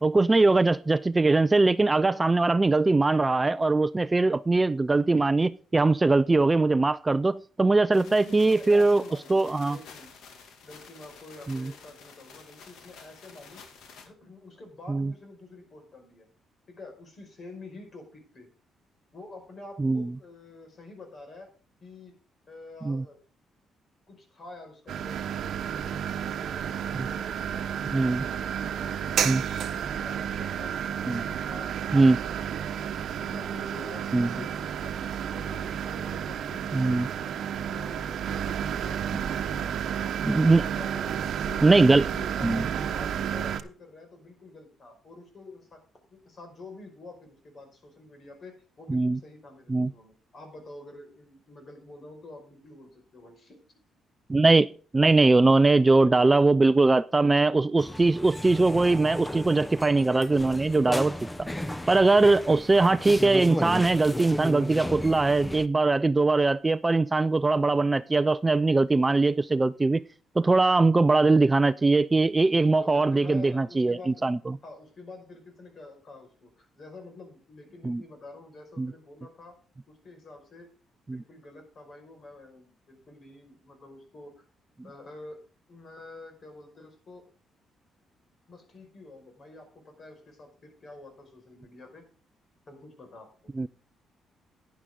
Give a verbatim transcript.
वो कुछ नहीं होगा जस्ट जस्टिफिकेशन से, लेकिन अगर सामने वाला अपनी गलती मान रहा है और वो उसने फिर अपनी गलती मानी कि हमसे गलती हो गई, मुझे माफ कर दो, तो मुझे ऐसा लगता है कि फिर उसको हाँ गलती माफ को आपको एक बात मैं कहूंगा, गलती उसने ऐसे मानी उसके बाद किसी ने दूसरी पोस्ट कर दिया, ठीक है, उसी सेम ही टॉपिक पे वो अपने आप को सही बता रहा है कि कुछ था यार उसका। हम्म हम्म हम्म नहीं गल कर रहा है तो बिल्कुल गलत था, और उसको साथ जो भी हुआ फिर उसके बाद सोशल मीडिया पे वो बिल्कुल सही था मेरे नजरों में। आप बताओ अगर मैं गलत बोल रहा हूँ तो आप बिल्कुल बोल सकते हो भाई। नहीं नहीं नहीं उन्होंने जो डाला वो बिल्कुल गलत था। मैं उस उस चीज़ उस चीज़ को कोई मैं उस चीज़ को जस्टिफाई नहीं कर रहा कि उन्होंने जो डाला वो ठीक था, पर अगर उससे हाँ ठीक है, इंसान है, गलती इंसान गलती का पुतला है, एक बार हो जाती है दो बार हो जाती है, पर इंसान को थोड़ा बड़ा बनना चाहिए। अगर उसने अपनी गलती मान लिया कि उससे गलती हुई तो थोड़ा हमको बड़ा दिल दिखाना चाहिए कि ए, एक मौका और दे के देखना चाहिए इंसान को। उसके बाद फिर किसने कहा उसको जैसा मतलब, लेकिन नहीं बता रहा हूँ जैसा उसने बोला था उसके हिसाब से बिल्कुल गलत था भाई वो। मैं बिल्कुल नहीं मतलब उसको आ, मैं क्या बोलते हैं उसको बस ठीक ही हुआ भाई। आपको पता है उसके साथ फिर क्या हुआ था सोशल मीडिया पे, सब कुछ पता आपको।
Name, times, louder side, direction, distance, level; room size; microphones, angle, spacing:
voice 1, 0.0-9.0 9.3-9.8 11.5-11.7 14.9-15.1 19.8-20.1 22.8-23.0 26.9-27.1 27.9-28.2 29.2-29.4 31.1-31.2 31.9-32.2 34.1-34.3 36.7-37.1 40.2-40.6 41.6-42.1 42.4-42.6 48.9-49.2 49.7-49.9 54.3-54.7 54.9-61.5 61.9-70.0 70.4-74.5 77.8-78.0 78.8-78.9 81.1-81.2 93.6-93.7, right 3 dB, 20° right, 0.4 m, -21 dB
sound 1, 7.9-14.1, left 5 dB, 75° left, 2.3 m, -50 dB
voice 2, 7.9-9.4 9.7-10.1 10.6-13.7 14.0-16.3 16.7-18.5 19.1-21.5 21.8-22.1 22.5-23.2 24.1-26.7 27.0-30.7 31.0-31.8 32.4-32.9 33.2-37.4 37.7-39.0 39.3-45.8 46.1-53.6 62.4-62.5 72.8-74.2 74.6-79.6 79.9-80.7 81.1-84.5 84.8-85.4 85.7-87.3 88.5-92.0 92.7-93.5, left 2 dB, 45° left, 5.2 m, -47 dB
sound 2, 24.9-43.6, right 8 dB, 70° right, 0.9 m, -31 dB
sound 3, 57.8-65.7, left 1 dB, 10° left, 0.7 m, -34 dB
11.0 x 10.5 x 3.8 m
cardioid pair, 90°, 0 cm